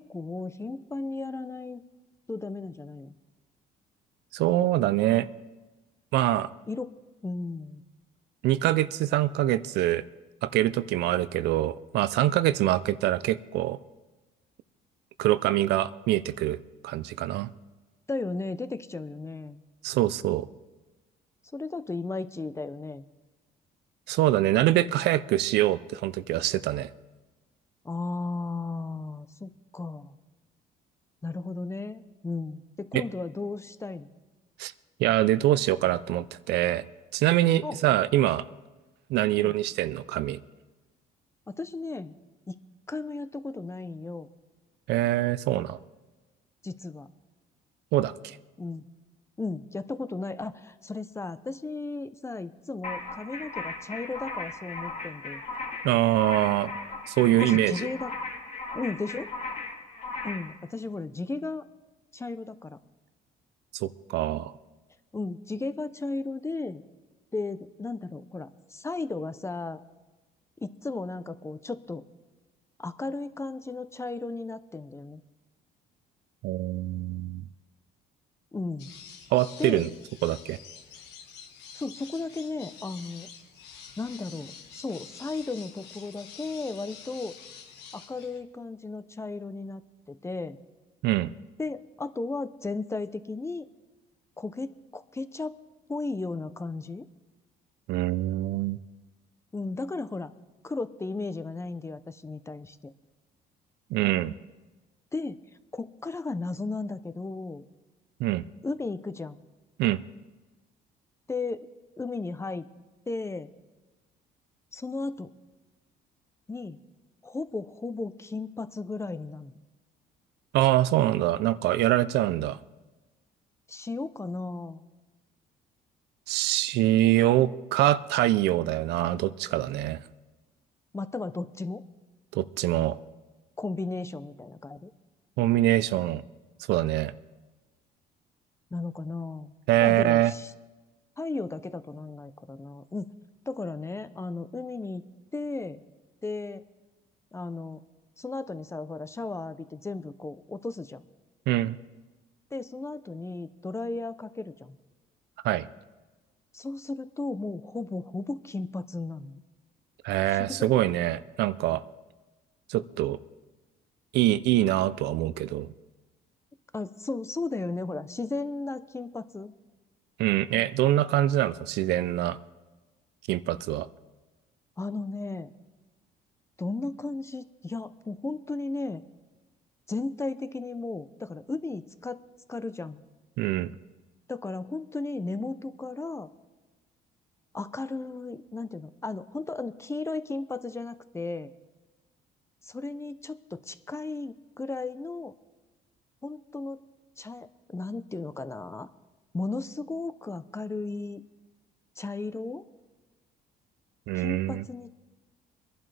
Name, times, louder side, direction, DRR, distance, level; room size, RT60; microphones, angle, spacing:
voice 1, 0.0-1.8 2.3-3.1 6.7-6.9 7.2-7.8 18.1-19.6 21.5-23.0 27.8-30.1 31.2-34.1 37.6-37.8 39.4-39.6 41.5-42.2 42.5-42.6 42.9-44.3 46.6-47.1 48.6-48.8 49.4-55.4 57.4-58.1 58.7-59.3 60.2-61.7 62.1-62.8 65.1-66.8 67.3-69.8 70.6-72.1 72.8-75.2 78.5-78.9 79.6-79.9 81.7-83.3 84.0-87.4 87.9-89.8 90.1-90.6 91.6-93.7 94.4-95.6 95.9-97.1 99.5-100.3 100.6-102.9 105.1-105.4 105.7-107.6 108.6-109.4 111.3-111.7 112.0-112.7 113.1-113.5 114.7-115.3 116.5-116.8 117.2-119.5 123.7-124.8 130.9-131.8 133.6-134.9 138.7-139.5 139.8-140.5 141.2-143.1 143.5-145.0 145.3-145.8 146.2-146.6 147.3-147.8 148.2-151.0 152.5-154.8 156.5-159.4 160.3-160.8 166.7-169.5 174.8-175.5 176.6-179.0 179.9-182.2 182.5-183.0 184.3-186.3 187.5-191.5 192.6-195.3 196.2-196.8 197.2-198.9 199.3-201.2 202.0-202.6 204.1-204.9, left 3 dB, 15° left, 13 dB, 0.6 m, -35 dB
voice 2, 4.3-5.3 6.1-6.5 8.4-10.0 10.4-13.8 15.2-16.6 16.8-17.5 19.8-20.5 24.1-26.9 32.9-33.0 34.6-34.7 35.0-36.9 37.1-38.4 39.1-40.4 44.9-45.8 47.9-48.4 55.8-56.7 57.1-57.9 63.7-64.5 76.4-77.4 79.3-79.9 80.2-80.6 91.0-91.3 97.9-98.8 103.9-104.3 108.2-108.4 109.8-110.0 120.5-122.6 126.3-130.0 132.3-133.0 135.4-136.2 136.7-137.2 139.7-140.3 151.5-151.8 155.4-155.7 160.0-161.8 162.7-163.2 164.1-165.7 170.2-172.4 173.3-173.9 183.4-183.7 204.1-204.6, right 14 dB, 80° right, 15 dB, 0.5 m, -24 dB
sound 1, 52.8-60.5, left 3 dB, 45° left, 2.5 m, -37 dB
sound 2, 78.8-88.4, left 7 dB, 80° left, 1.5 m, -48 dB
23.5 x 11.0 x 3.3 m, 1.2 s
cardioid pair, 110°, 17 cm